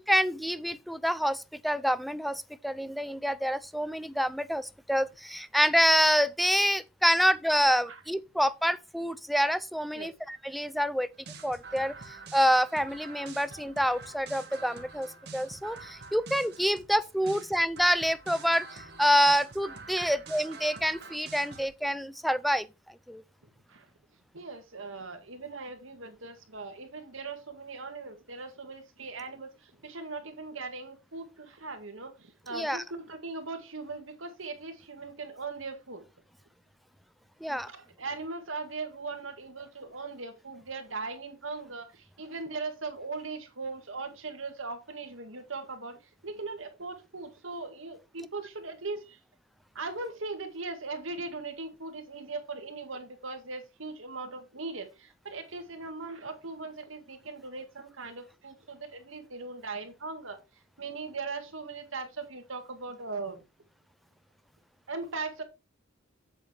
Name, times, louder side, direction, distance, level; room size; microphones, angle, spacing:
voice 1, 0.0-11.1 11.4-23.2 32.5-32.8 37.4-37.7, equal, ahead, 0.4 m, -27 dB
sound 1, 11.1-21.7, right 4 dB, 55° right, 1.7 m, -47 dB
voice 2, 24.3-36.0 37.5-46.0 46.2-49.2 49.7-60.4 60.8-63.4 64.9-65.4, right 3 dB, 75° right, 2.0 m, -39 dB
8.1 x 7.3 x 3.4 m
head